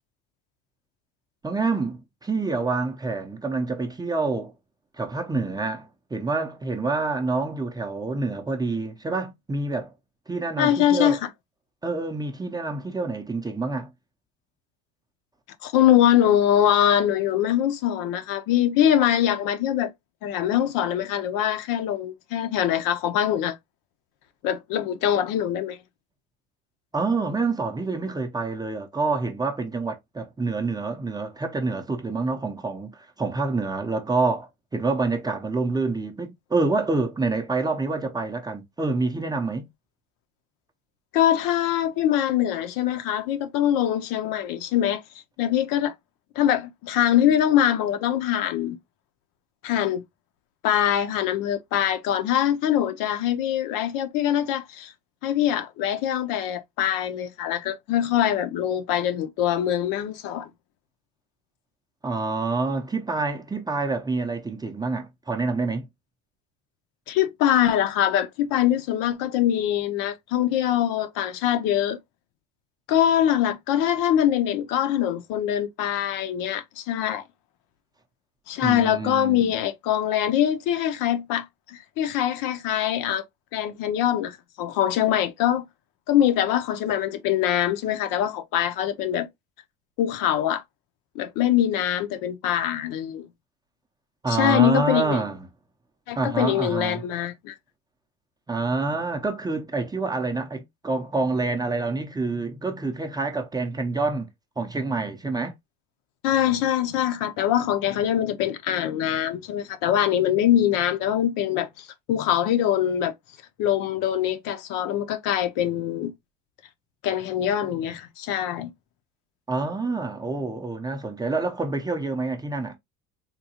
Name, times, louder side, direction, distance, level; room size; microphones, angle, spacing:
voice 1, 1.4-4.5 5.0-9.9 10.3-11.2 11.8-13.9 26.9-39.7 62.0-65.9 78.6-79.5 94.2-95.4 96.2-97.0 98.5-104.3 104.6-105.5 119.5-122.8, right 3 dB, 10° right, 0.5 m, -27 dB
voice 2, 10.6-11.3 15.6-19.9 20.2-23.6 24.4-25.8 41.1-45.0 45.4-45.9 46.4-48.8 49.6-50.0 50.6-54.9 55.2-60.5 67.1-72.0 72.9-77.2 78.5-83.2 83.5-85.7 86.1-89.3 90.0-90.6 91.2-93.2 94.3-95.2 96.1-97.5 106.2-113.1 113.6-116.1 117.0-118.7, left 11 dB, 70° left, 0.7 m, -23 dB
3.8 x 2.3 x 2.8 m
cardioid pair, 115°, 35 cm